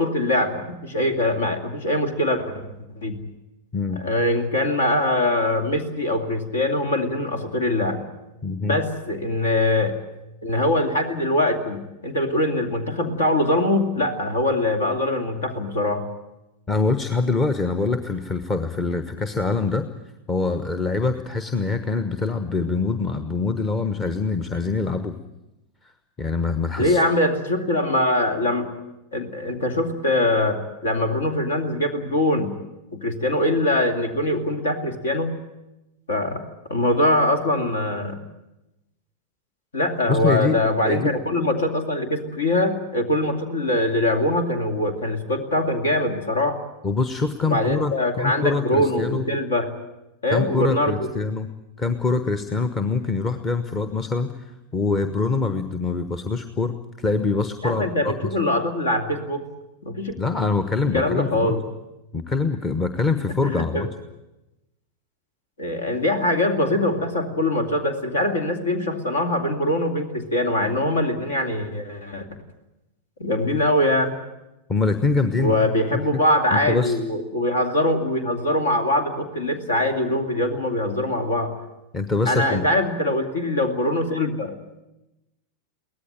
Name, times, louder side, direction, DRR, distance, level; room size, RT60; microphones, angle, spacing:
voice 1, 0.0-3.2 4.0-8.0 8.6-10.0 10.4-16.0 26.8-28.7 29.1-32.5 32.9-35.3 36.1-36.4 36.7-38.2 39.7-46.6 47.4-49.7 50.2-51.1 57.6-59.4 59.8-60.1 60.9-61.6 63.4-63.9 65.6-72.3 73.2-74.2 75.4-81.5 82.2-84.6, left 1 dB, 65° left, 6 dB, 2.5 m, -23 dB
voice 2, 8.4-8.8 16.7-19.9 20.3-25.1 25.8-25.9 26.2-27.0 40.1-40.6 40.8-41.1 46.8-49.3 50.3-51.5 51.8-58.4 60.2-61.5 62.1-63.9 74.7-76.2 76.5-77.0 81.9-82.7, left 4 dB, 20° left, 10 dB, 1.2 m, -24 dB
23.0 x 17.5 x 9.0 m, 0.97 s
figure-of-eight pair, 90°, 0 cm